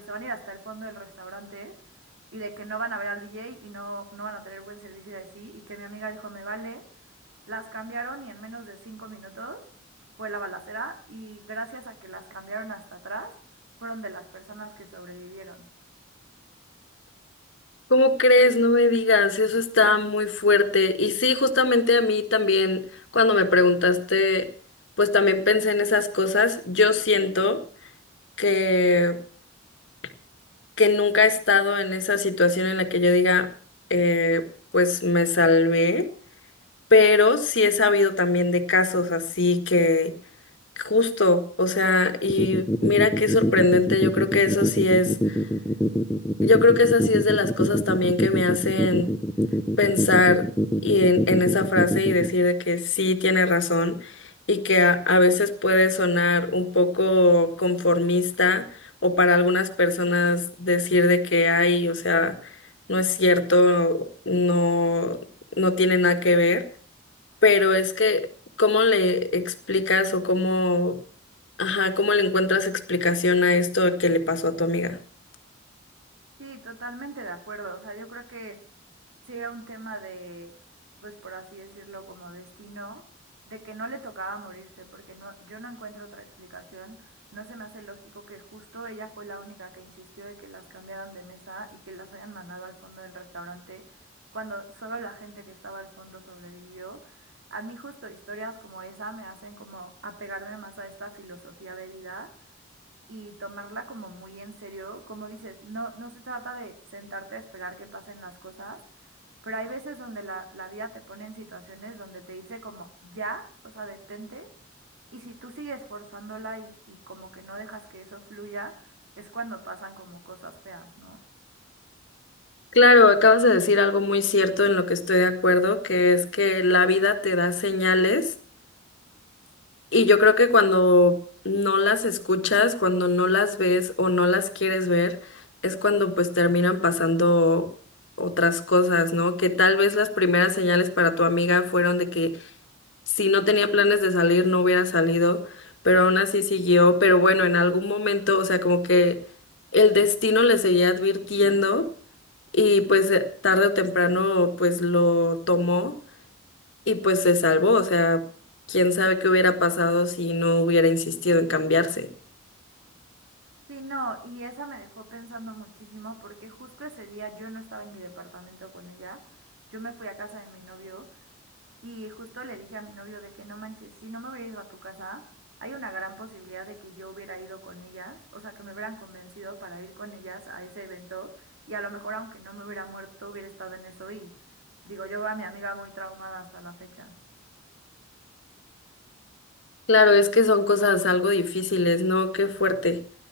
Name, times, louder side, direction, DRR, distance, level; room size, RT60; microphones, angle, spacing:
voice 1, 0.0-1.7 2.3-6.8 7.5-9.6 10.2-13.3 13.8-15.7 76.4-78.6 79.3-80.6 81.0-83.0 83.5-87.0 87.3-93.8 94.3-97.2 97.5-102.3 103.1-108.8 109.4-114.5 115.1-118.7 119.2-121.2 163.7-169.2 169.7-171.1 171.8-175.2 175.6-184.3 184.8-187.1, right 2 dB, 90° right, 7 dB, 2.5 m, -39 dB
voice 2, 17.9-22.8 23.1-24.5 25.0-27.6 28.4-29.2 30.8-33.5 33.9-34.4 34.7-36.0 36.9-40.1 40.8-45.4 46.4-49.1 49.8-50.5 50.8-54.1 54.5-58.6 59.0-62.4 62.9-65.2 65.5-66.6 67.4-68.3 68.6-71.0 71.6-75.0 122.7-128.3 129.9-131.2 131.4-135.2 135.6-137.7 138.2-142.3 143.2-145.4 145.8-149.2 149.7-151.9 152.5-155.9 156.9-158.2 158.7-162.1 189.9-193.0, left 3 dB, 70° left, 8 dB, 1.7 m, -20 dB
sound 1, 42.3-52.3, equal, 5° left, 0.9 m, -24 dB
16.5 x 11.5 x 6.0 m, 0.43 s
head